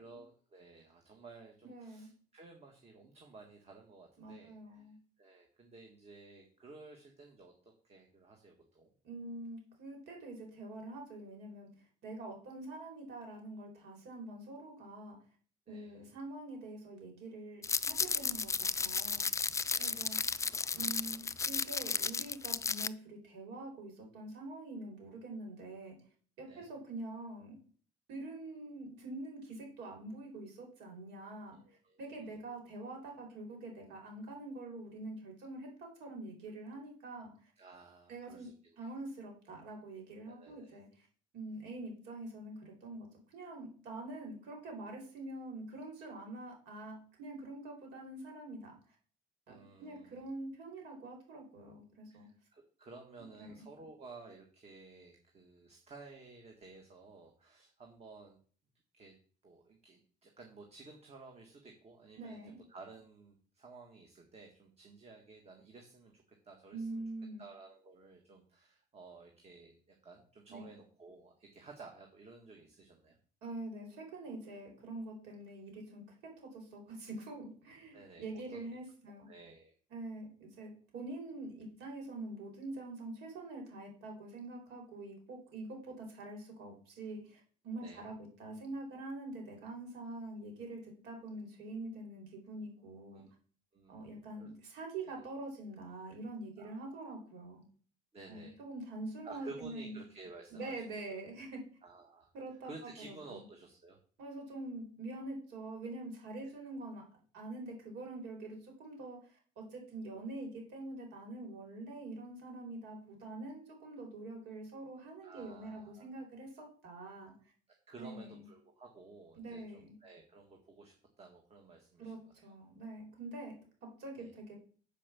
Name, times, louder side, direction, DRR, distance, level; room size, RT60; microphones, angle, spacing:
voice 1, 0.0-4.9 5.2-8.9 15.7-16.0 19.7-20.0 26.4-26.7 31.5-32.3 37.6-38.9 40.3-40.8 49.5-50.2 52.1-58.4 58.9-59.2 59.4-67.0 67.4-73.2 77.9-78.7 79.3-79.7 87.8-88.1 93.1-93.3 93.7-94.1 94.4-94.5 95.0-95.2 96.6-97.0 98.1-98.6 99.2-101.2 101.8-102.3 102.6-104.0 115.2-116.1 117.9-122.5 124.2-124.3, right 3 dB, 40° right, 2 dB, 1.8 m, -54 dB
voice 2, 1.6-2.1 4.2-5.0 9.0-15.2 15.7-19.3 19.8-20.2 20.7-26.0 26.4-27.6 28.1-31.6 32.0-37.5 38.1-38.5 38.8-41.1 41.3-48.8 49.5-52.3 53.2-53.7 62.2-62.6 66.7-67.5 70.5-70.7 73.4-79.3 79.9-93.2 93.9-97.7 98.3-100.0 100.5-101.6 102.3-102.7 103.0-103.4 104.2-107.0 107.3-117.3 118.0-118.5 119.3-120.0 122.0-123.5 124.0-124.6, right 2 dB, 85° right, 1 dB, 4.2 m, -45 dB
sound 1, 17.6-22.9, left 5 dB, 20° left, 0.3 m, -33 dB
6.9 x 5.4 x 6.9 m, 0.43 s
cardioid pair, 110°, 17 cm